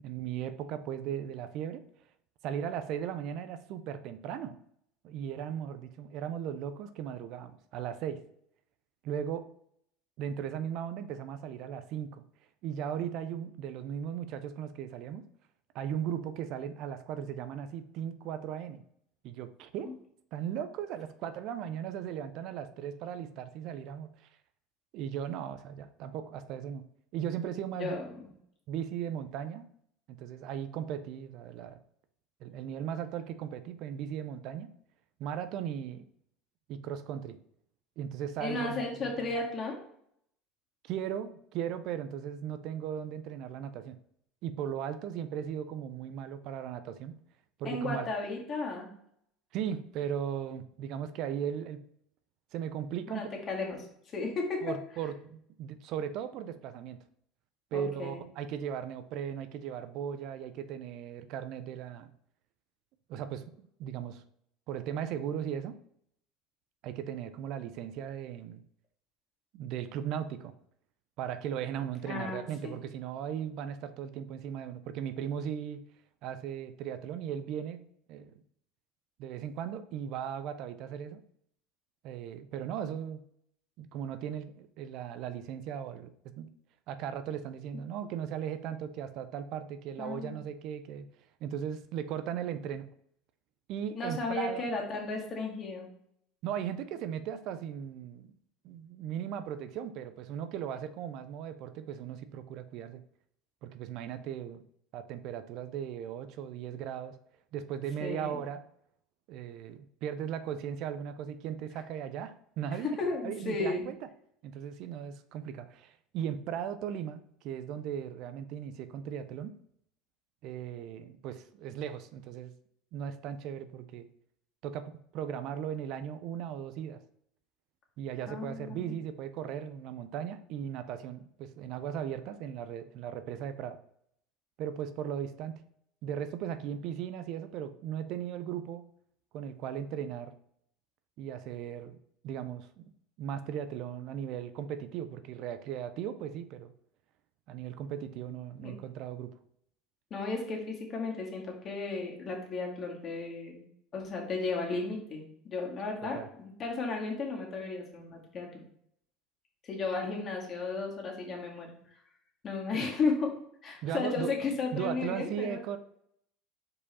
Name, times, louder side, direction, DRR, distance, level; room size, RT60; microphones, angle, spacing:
voice 1, 0.0-1.8 2.4-4.6 5.0-8.2 9.0-9.4 10.2-12.2 12.6-15.2 15.7-18.8 19.2-19.9 20.3-24.1 24.9-26.8 27.1-28.0 28.7-29.7 30.1-31.8 32.4-34.7 35.2-36.0 36.7-37.4 38.0-38.8 40.8-43.9 44.4-47.2 47.6-48.1 49.5-51.8 52.5-53.2 54.6-57.0 57.7-62.1 63.1-64.2 64.7-65.7 66.8-68.6 69.5-70.5 71.2-75.8 76.2-77.8 78.1-78.4 79.2-81.2 82.0-83.2 83.8-86.1 86.4-86.5 86.9-91.1 91.4-92.8 93.7-94.6 96.4-98.3 98.6-103.0 103.6-104.6 104.9-107.1 107.5-108.6 109.3-113.0 113.2-114.0 114.4-119.5 120.4-122.5 122.9-124.1 124.6-127.0 128.0-133.8 134.6-135.6 136.0-138.8 139.3-140.3 141.2-142.0 142.2-142.8 143.2-146.7 147.5-149.3 156.0-156.3 162.7-162.9 163.8-164.3 164.7-165.8, right 9 dB, 60° right, 11 dB, 0.5 m, -37 dB
voice 2, 27.7-28.3 38.4-39.8 47.6-48.9 53.1-53.9 54.1-54.7 57.7-58.2 72.1-72.8 90.0-90.4 93.9-95.9 108.0-108.4 112.7-113.8 128.3-128.9 148.6-148.7 150.1-153.6 153.9-158.6 159.6-161.7 162.4-163.3 163.6-165.6, left 3 dB, 40° left, 0 dB, 2.0 m, -34 dB
4.9 x 4.8 x 4.2 m, 0.69 s
supercardioid pair, 95°, 0 cm